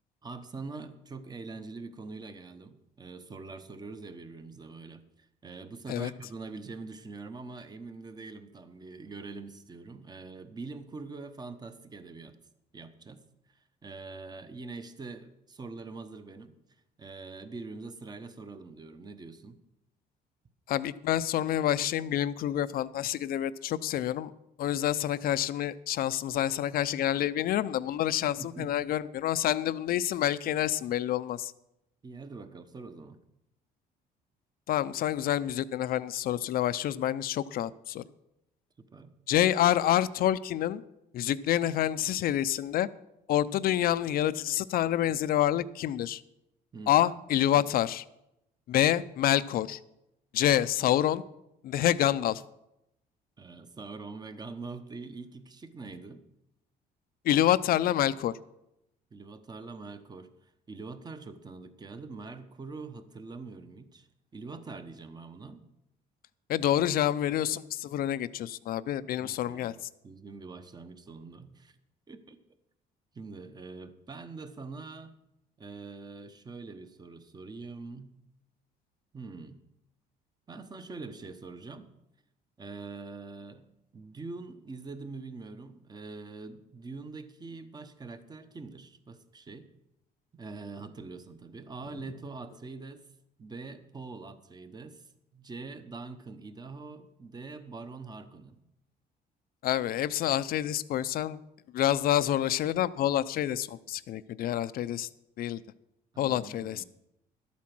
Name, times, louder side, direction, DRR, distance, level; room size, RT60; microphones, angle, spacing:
voice 1, 0.2-12.4 12.7-13.2 13.5-16.6 17.0-19.6 28.4-28.7 32.0-33.2 38.8-39.1 46.7-47.1 53.4-56.2 59.1-64.1 64.3-65.6 69.2-69.6 70.0-71.8 72.1-72.4 73.1-75.1 75.6-78.1 79.1-79.6 80.5-81.9 82.6-83.7 83.9-89.7 90.3-93.0 93.4-98.6 106.1-106.8, right 3 dB, 25° right, 10 dB, 1.0 m, -44 dB
voice 2, 20.7-24.3 24.6-31.5 34.7-38.0 39.3-40.8 41.1-42.9 43.3-46.2 46.9-48.0 48.7-49.8 50.3-51.2 51.6-52.4 57.2-58.3 66.5-69.7 99.6-101.4 101.7-105.1 105.4-105.6 106.2-106.8, left 12 dB, 60° left, 15 dB, 0.5 m, -27 dB
12.5 x 8.5 x 6.1 m, 0.86 s
cardioid pair, 110°, 17 cm